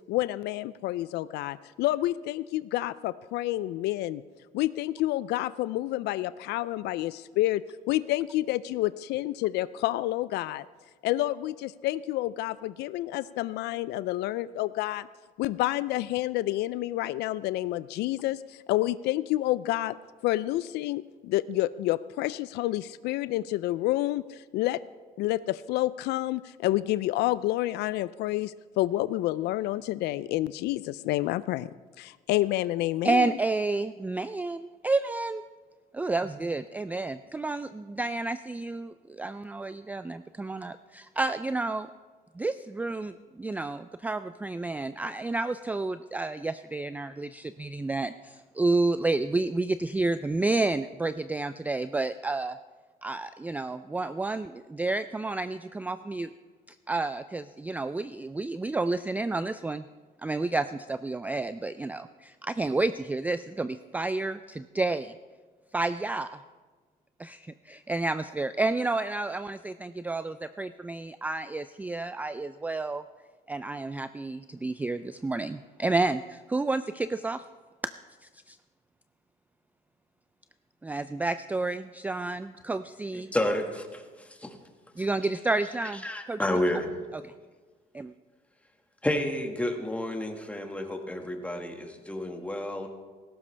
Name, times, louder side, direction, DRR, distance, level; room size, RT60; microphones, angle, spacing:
voice 1, 0.1-4.2 4.5-7.6 7.9-10.7 11.0-15.1 15.4-19.9 20.2-24.8 25.2-31.7 32.0-33.3, left 16 dB, 80° left, 17 dB, 0.4 m, -29 dB
voice 2, 33.0-35.4 35.9-41.9 42.3-52.6 53.0-56.3 56.7-59.9 60.2-65.2 65.7-66.4 67.2-73.0 73.5-77.5 77.8-77.9 78.2-78.6 80.8-83.3 85.0-86.4 87.1-87.3 87.9-88.1, right 3 dB, 10° right, 12 dB, 0.3 m, -30 dB
voice 3, 83.3-84.6 86.0-86.9 89.0-92.9, left 1 dB, 10° left, 4 dB, 1.6 m, -30 dB
17.0 x 15.0 x 3.3 m, 1.4 s
cardioid pair, 110°, 17 cm